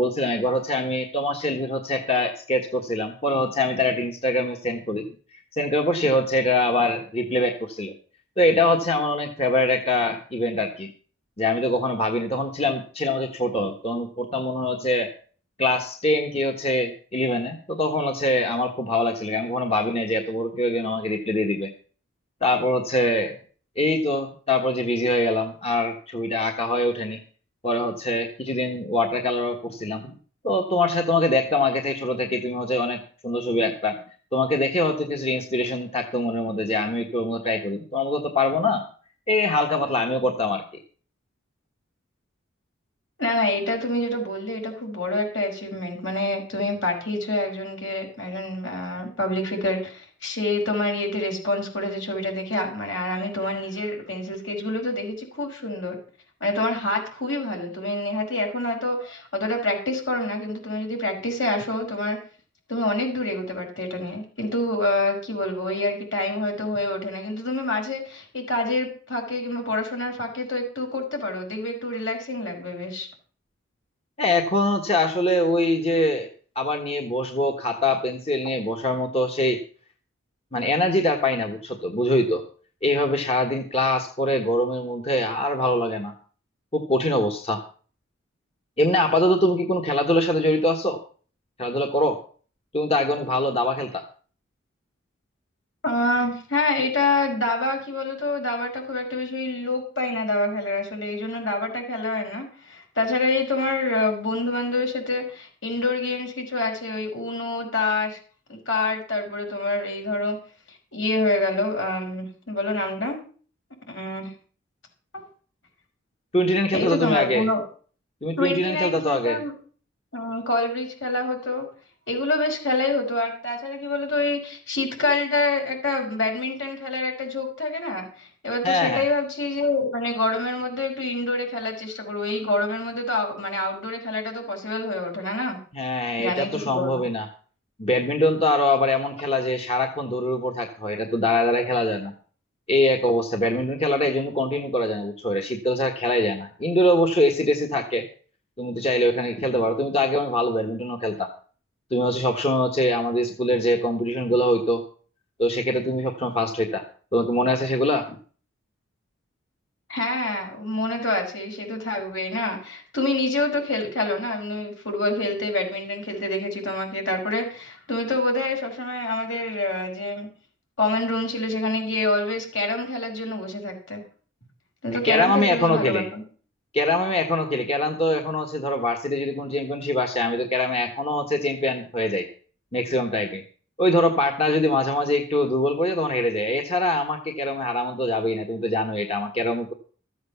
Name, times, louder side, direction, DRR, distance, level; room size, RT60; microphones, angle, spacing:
voice 1, 0.0-5.0 5.5-7.9 8.4-10.9 11.4-15.1 15.6-21.7 22.4-23.4 23.8-27.2 27.6-30.2 30.4-34.0 34.3-38.8 39.3-40.6 74.2-76.3 76.5-79.6 80.5-82.4 82.8-86.1 86.7-87.6 88.8-91.0 91.6-92.2 92.7-94.0 116.3-117.4 118.2-119.4 128.6-129.0 135.7-137.3 137.8-142.1 142.7-148.0 148.6-151.3 151.9-154.8 155.4-156.8 157.1-158.2 175.0-176.1 176.7-182.3 182.7-183.4 183.8-189.7, left 1 dB, 30° left, 3 dB, 1.4 m, -23 dB
voice 2, 43.2-56.0 56.4-62.2 62.7-73.1 95.8-108.2 108.5-110.4 110.9-113.2 113.9-114.3 116.7-117.6 118.4-119.5 120.1-121.6 122.1-135.6 136.2-137.1 159.9-170.3 170.8-174.0 174.8-176.2, left 2 dB, 70° left, 2 dB, 5.2 m, -26 dB
14.5 x 7.9 x 6.9 m, 0.41 s
head